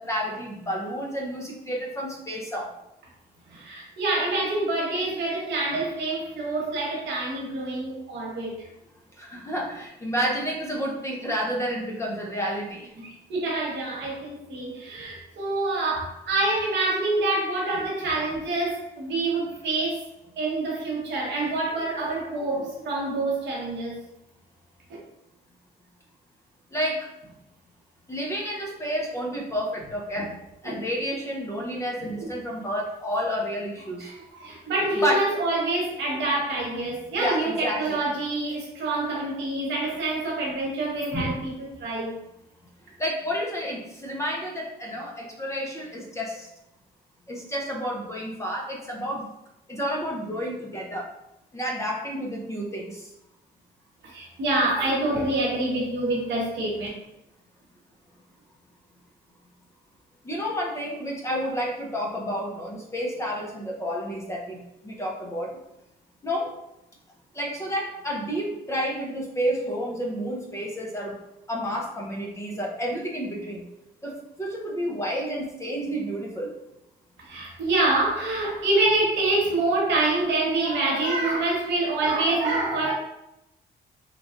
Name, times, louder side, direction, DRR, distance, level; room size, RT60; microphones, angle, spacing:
voice 1, 0.0-2.7 9.2-12.9 26.7-27.1 28.1-30.4 30.6-34.1 34.9-35.2 37.2-38.0 43.0-46.5 47.3-49.3 49.7-51.1 51.5-53.1 60.2-65.5 66.2-66.5 67.3-71.2 71.5-73.7 74.0-76.5, equal, 15° left, -2 dB, 0.6 m, -30 dB
voice 2, 3.5-8.7 13.0-20.0 20.4-24.0 30.1-30.3 30.6-30.9 32.2-32.3 34.0-42.2 54.0-56.9 77.3-82.9, right 2 dB, 80° right, -3 dB, 1.1 m, -26 dB
3.2 x 2.3 x 2.5 m, 0.87 s
cardioid pair, 115°, 18 cm